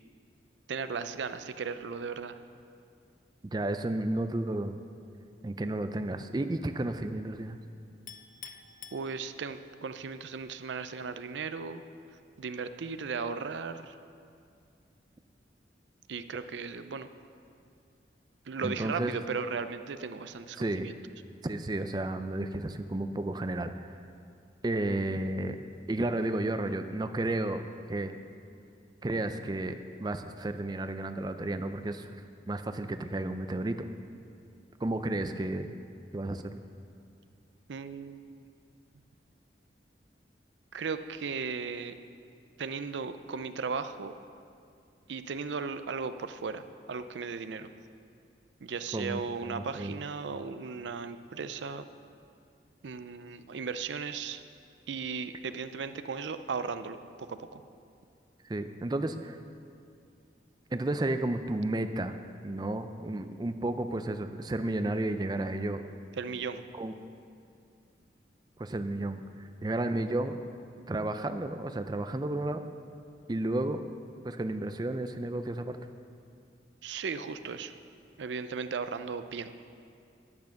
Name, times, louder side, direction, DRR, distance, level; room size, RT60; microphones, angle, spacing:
voice 1, 0.7-2.4 8.9-11.8 12.4-14.0 16.1-17.1 18.5-20.9 37.7-38.4 40.7-41.9 42.6-44.1 45.1-47.7 48.6-51.9 52.8-54.4 54.9-57.6 66.2-66.6 76.8-77.7 78.2-79.5, right 5 dB, 80° right, 11 dB, 0.5 m, -36 dB
voice 2, 3.5-4.8 5.4-7.6 18.6-19.1 20.6-20.9 21.4-23.9 24.6-25.6 25.9-27.6 27.9-28.2 29.0-32.1 32.5-33.9 34.8-35.7 36.1-36.6 48.9-49.2 49.5-50.0 58.4-59.4 60.7-62.2 62.4-65.8 66.7-66.9 68.6-69.2 69.6-70.4 70.9-72.6 73.3-73.8 74.2-75.8, right 2 dB, 25° right, 9 dB, 0.4 m, -32 dB
Chink clink, 8.1-9.7, left 8 dB, 45° left, 0.6 m, -48 dB
10.5 x 8.4 x 6.4 m, 2.4 s
head